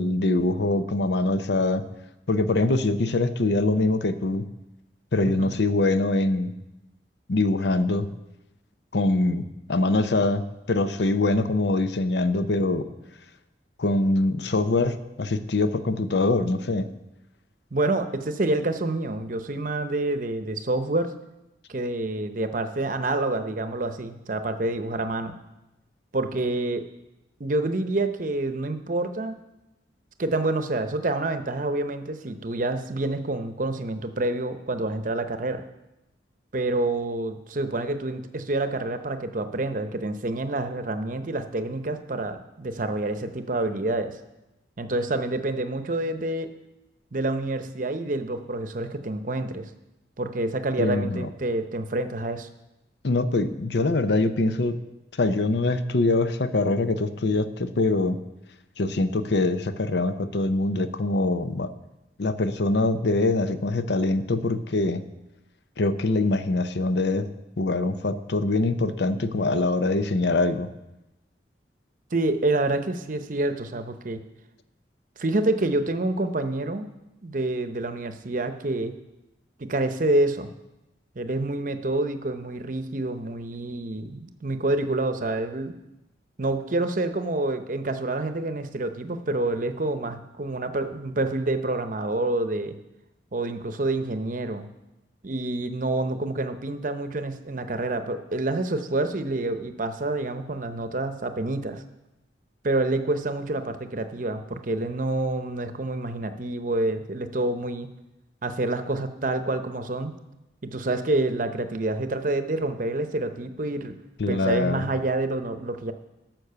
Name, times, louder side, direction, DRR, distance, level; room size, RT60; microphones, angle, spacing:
voice 1, 0.0-1.8 2.3-4.4 5.1-6.5 7.3-8.1 8.9-12.9 13.8-16.9 50.8-51.3 53.0-54.8 55.1-58.2 58.8-61.7 62.2-65.0 65.8-67.3 67.6-70.7 114.2-114.9, left 2 dB, 75° left, 11 dB, 0.7 m, -24 dB
voice 2, 17.7-21.1 21.7-25.3 26.1-26.8 27.4-29.4 30.2-35.6 36.5-44.2 44.8-46.5 47.1-49.7 50.2-52.5 72.1-74.2 75.2-76.9 77.2-78.9 79.6-80.5 81.2-85.8 86.4-92.8 93.3-94.7 95.2-101.8 102.6-107.9 108.4-110.1 110.6-114.0 114.3-115.9, right 2 dB, 50° right, 9 dB, 0.7 m, -27 dB
11.5 x 6.0 x 6.8 m, 0.95 s
head